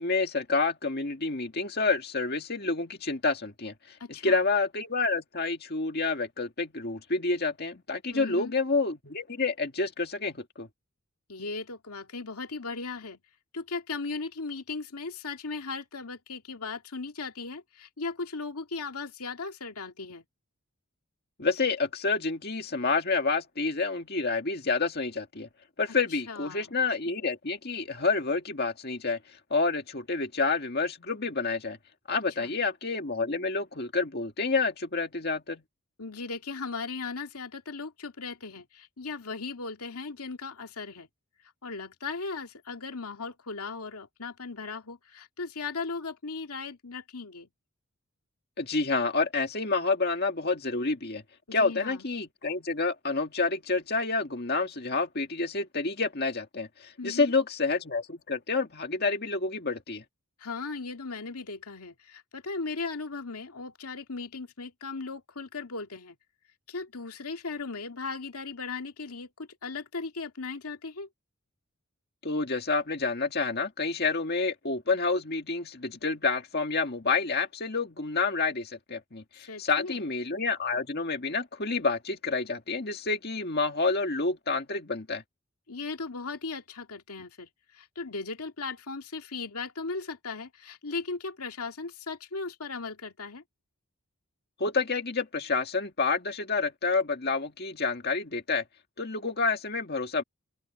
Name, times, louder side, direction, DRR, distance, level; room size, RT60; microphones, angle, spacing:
voice 1, 0.0-4.0 4.2-10.7 21.4-25.5 25.8-29.2 29.5-31.8 32.1-35.6 48.6-51.2 51.5-60.0 72.2-85.2 94.6-98.6 99.0-100.2, left 4 dB, 45° left, 2.0 m, -28 dB
voice 2, 4.0-4.4 8.1-8.5 11.3-13.2 13.5-20.2 26.3-26.7 32.4-32.5 36.0-41.1 41.6-47.5 51.5-52.0 57.0-57.3 60.4-66.2 66.7-71.1 79.3-80.0 85.7-93.4, left 4 dB, 90° left, 2.2 m, -37 dB
open air
head